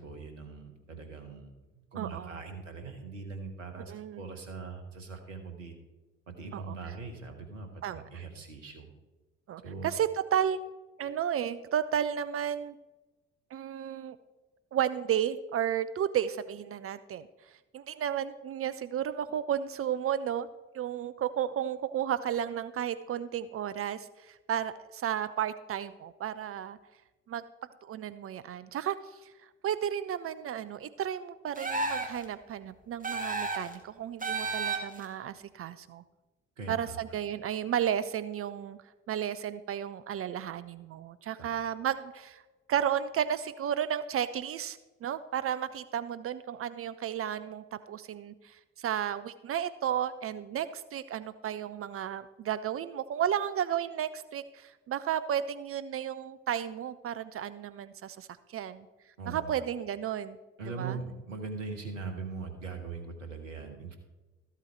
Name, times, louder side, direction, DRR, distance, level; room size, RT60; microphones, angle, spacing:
voice 1, 0.0-1.6 1.9-5.7 6.3-8.9 9.6-9.9 36.6-37.0 41.4-41.5 59.2-59.5 60.6-64.0, right 4 dB, 80° right, 5 dB, 1.4 m, -41 dB
voice 2, 2.0-2.4 3.9-4.2 6.5-6.8 7.8-8.2 9.5-10.6 11.0-12.7 13.5-14.2 14.7-17.3 17.7-20.5 20.7-26.8 27.3-27.4 27.8-29.3 29.6-36.0 36.7-38.8 39.1-42.4 42.7-58.9 59.3-60.4 60.8-61.0, right 9 dB, 40° right, 14 dB, 0.5 m, -33 dB
sound 1, 31.6-32.2 33.0-33.7 34.2-35.1, right 3 dB, 20° right, 2.2 m, -32 dB
14.0 x 8.2 x 4.5 m, 1.1 s
figure-of-eight pair, 50°, 37 cm